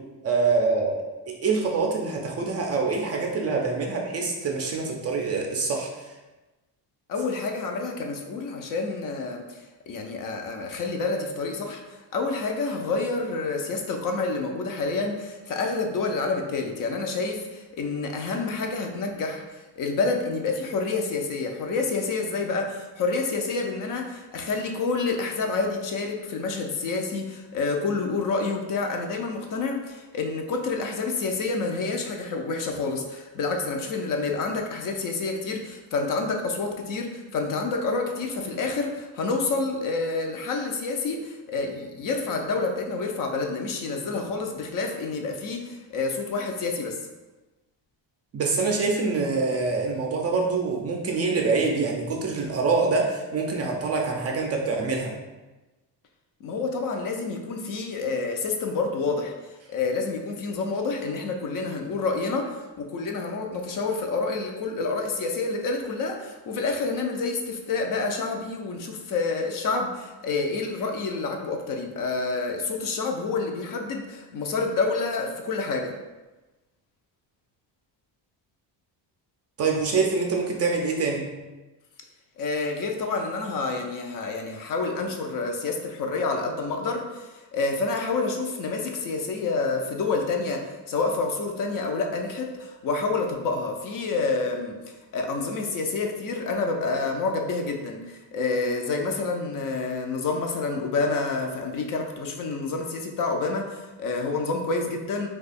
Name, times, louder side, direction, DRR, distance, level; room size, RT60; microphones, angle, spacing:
voice 1, 0.2-6.1 48.3-55.1 79.6-81.3, right 4 dB, 35° right, 1 dB, 0.4 m, -25 dB
voice 2, 7.1-47.0 56.4-75.9 82.4-90.6 90.9-94.7 95.1-105.3, left 3 dB, 50° left, 3 dB, 0.5 m, -28 dB
2.7 x 2.3 x 4.1 m, 1.1 s
cardioid pair, 140°, 44 cm